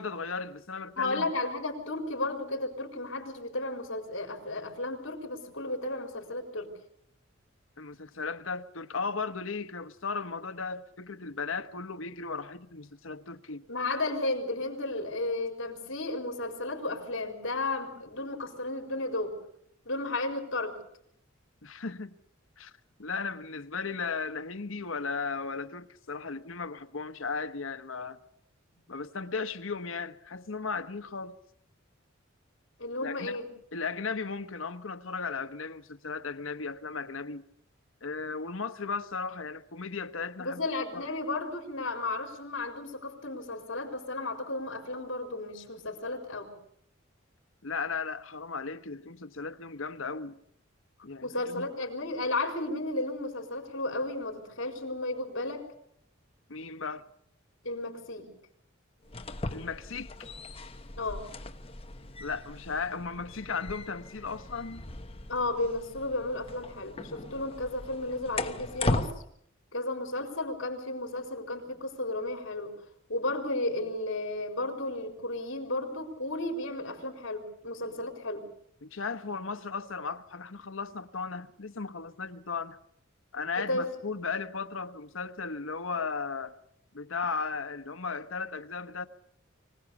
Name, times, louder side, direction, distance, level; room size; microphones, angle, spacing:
voice 1, 0.0-1.3 7.8-13.6 21.6-22.2 22.6-22.7 23.0-28.2 28.9-31.4 33.0-33.4 33.7-37.4 38.0-40.7 40.9-41.0 47.6-50.4 51.0-51.7 56.5-57.0 59.5-60.3 62.2-64.8 78.8-82.8 83.3-86.6 86.9-89.0, left 4 dB, 85° left, 1.1 m, -36 dB
voice 2, 1.0-6.7 13.7-19.4 19.8-20.8 32.8-33.5 40.4-46.5 51.2-55.7 57.6-58.3 61.0-61.3 65.3-69.1 69.7-72.7 73.1-78.5 83.6-83.9, left 2 dB, 65° left, 4.4 m, -33 dB
sound 1, 59.0-69.1, left 2 dB, 30° left, 1.2 m, -37 dB
24.5 x 18.5 x 7.2 m
head